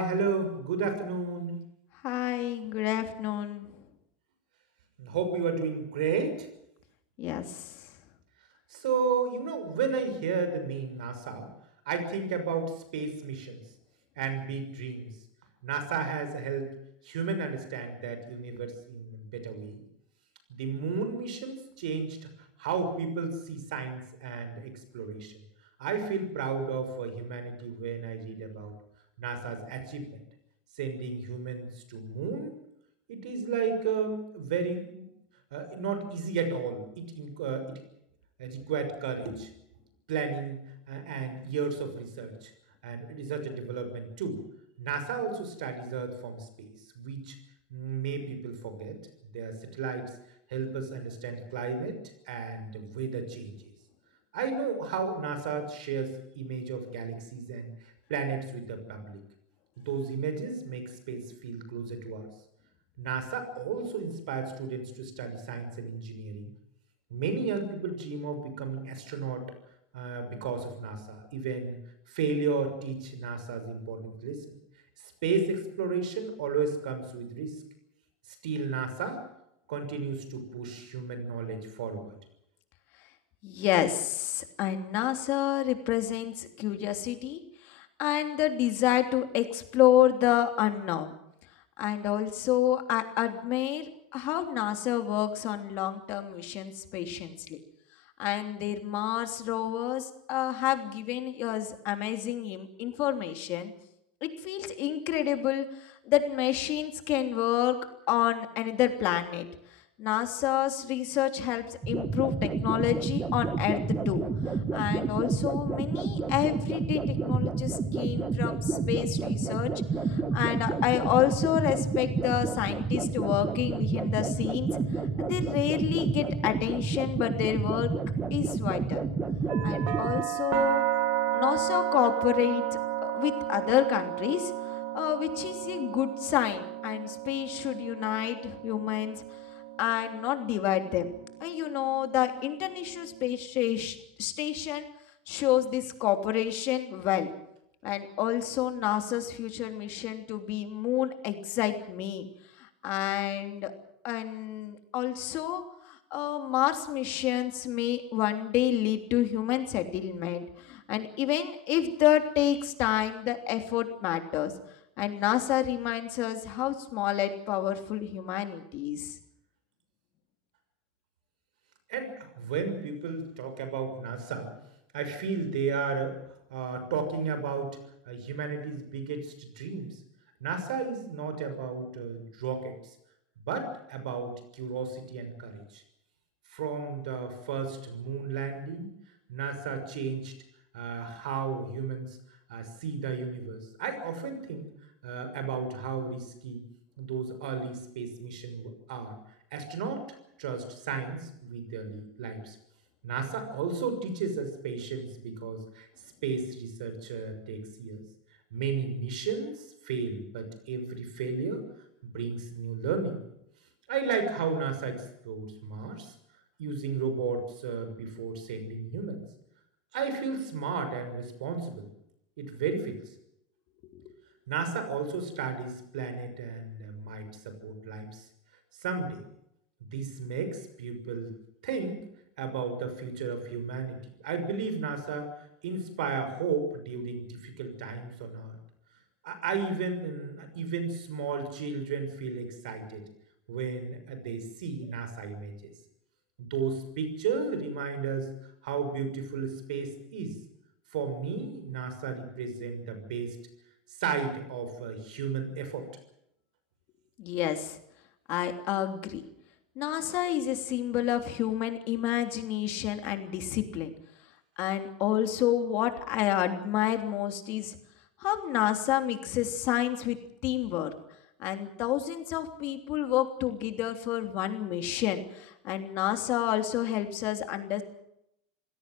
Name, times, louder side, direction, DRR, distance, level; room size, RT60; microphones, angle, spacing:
voice 1, 0.0-1.6 5.0-6.5 8.7-11.5 11.9-13.6 14.2-15.1 15.6-16.7 17.0-19.8 20.5-22.3 22.6-25.3 25.8-28.7 29.2-30.2 30.8-32.5 33.1-35.1 35.5-37.8 38.4-39.5 40.1-40.6 40.9-42.5 42.8-44.4 44.8-47.3 47.7-49.0 49.3-50.1 50.5-51.9 52.3-53.6 54.3-57.7 58.1-59.2 59.9-62.3 63.0-66.5 67.1-69.4 69.9-71.8 72.1-74.4 75.0-77.6 78.4-79.2 79.7-82.1 171.9-174.5 174.9-176.2 176.5-177.8 178.1-180.0 180.4-182.7 183.4-185.8 186.5-188.9 189.3-190.3 190.7-192.2 192.5-194.7 195.0-196.6 197.0-199.2 199.5-200.0 200.4-202.6 203.0-205.9 206.2-208.0 208.5-211.6 212.0-213.2 213.9-216.1 216.6-219.2 219.9-221.9 222.4-223.0 224.5-228.2 228.8-229.2 229.8-231.3 231.6-232.0 232.4-234.0 234.2-235.3 235.6-238.6 239.2-243.1 243.5-245.5 246.4-248.3 248.6-250.3 250.9-253.4 254.0-255.9, right 5 dB, 90° right, 10 dB, 6.2 m, -33 dB
voice 2, 2.0-3.7 7.2-7.9 83.4-91.2 91.8-97.6 98.2-103.7 104.2-107.8 108.1-109.5 110.0-119.7 120.0-127.9 128.3-129.0 129.6-130.8 131.3-139.2 139.8-141.1 141.4-144.9 145.3-147.3 147.8-152.3 152.6-153.7 154.0-164.5 165.0-169.2 223.9-224.1 257.2-257.8 258.3-259.2 259.7-263.9 264.6-267.8 268.2-270.9 271.4-277.8, left 13 dB, 55° left, 6 dB, 3.2 m, -29 dB
sound 1, 111.8-130.2, right 5 dB, 20° right, 2.1 m, -30 dB
Church bells, 129.5-143.4, right 14 dB, 60° right, 2.6 m, -33 dB
27.0 x 17.0 x 7.7 m, 0.77 s
supercardioid pair, 125°, 4 cm